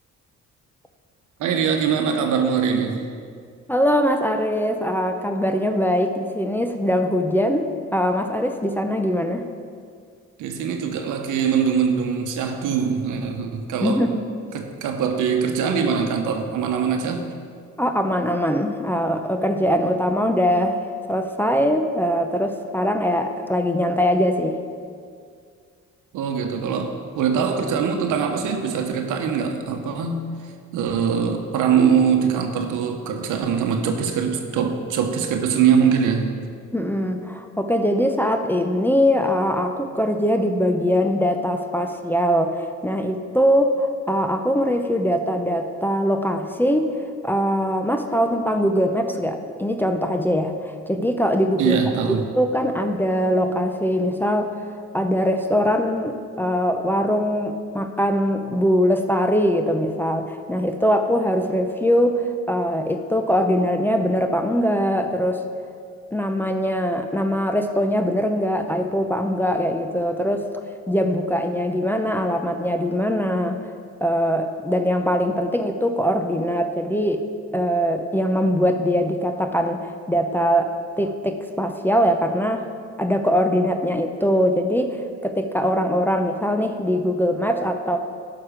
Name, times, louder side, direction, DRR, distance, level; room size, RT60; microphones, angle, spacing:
voice 1, 1.4-3.0 10.4-14.0 14.5-17.3 26.1-30.2 30.7-36.3 51.6-52.3, right 7 dB, 85° right, 4 dB, 1.0 m, -22 dB
voice 2, 3.7-9.5 13.8-14.2 17.8-24.6 36.7-46.9 47.2-51.8 52.4-54.5 54.9-65.4 66.1-70.5 70.9-73.6 74.0-77.2 77.5-80.7 81.0-82.6 83.0-88.0, equal, 5° left, 4 dB, 0.6 m, -22 dB
11.5 x 5.9 x 5.1 m, 2.2 s
cardioid pair, 90°, 30 cm